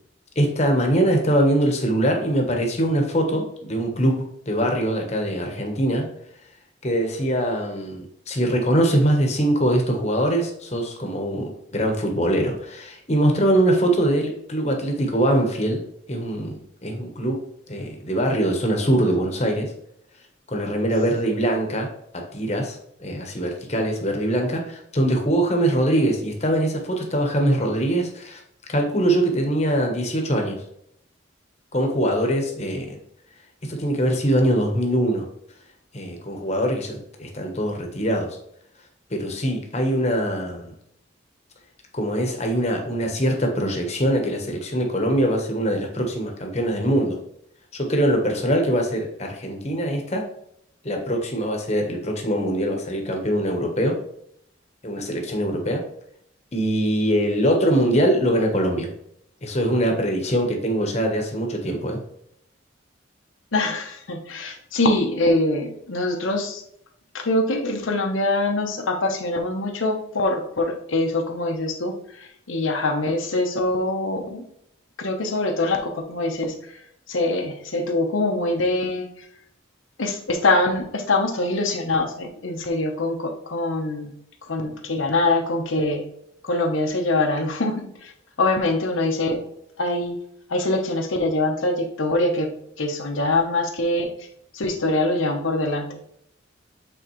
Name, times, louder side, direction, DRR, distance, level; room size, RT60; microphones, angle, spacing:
voice 1, 0.3-6.1 6.8-15.8 16.1-17.4 17.7-19.7 20.5-21.9 22.3-28.4 28.7-30.6 31.7-33.0 33.6-35.2 35.9-38.4 39.1-40.7 41.9-47.2 47.7-50.2 50.8-54.0 54.8-55.8 56.5-58.9 59.4-62.0, right 1 dB, 35° left, 2 dB, 1.1 m, -22 dB
voice 2, 63.5-66.6 67.1-74.4 75.0-76.5 77.1-79.1 80.0-84.1 84.5-86.0 86.4-88.1 88.4-89.4 89.8-90.2 90.5-92.5 92.8-94.1 94.5-96.0, left 2 dB, 85° left, 3 dB, 1.0 m, -24 dB
8.1 x 3.9 x 3.1 m, 0.72 s
head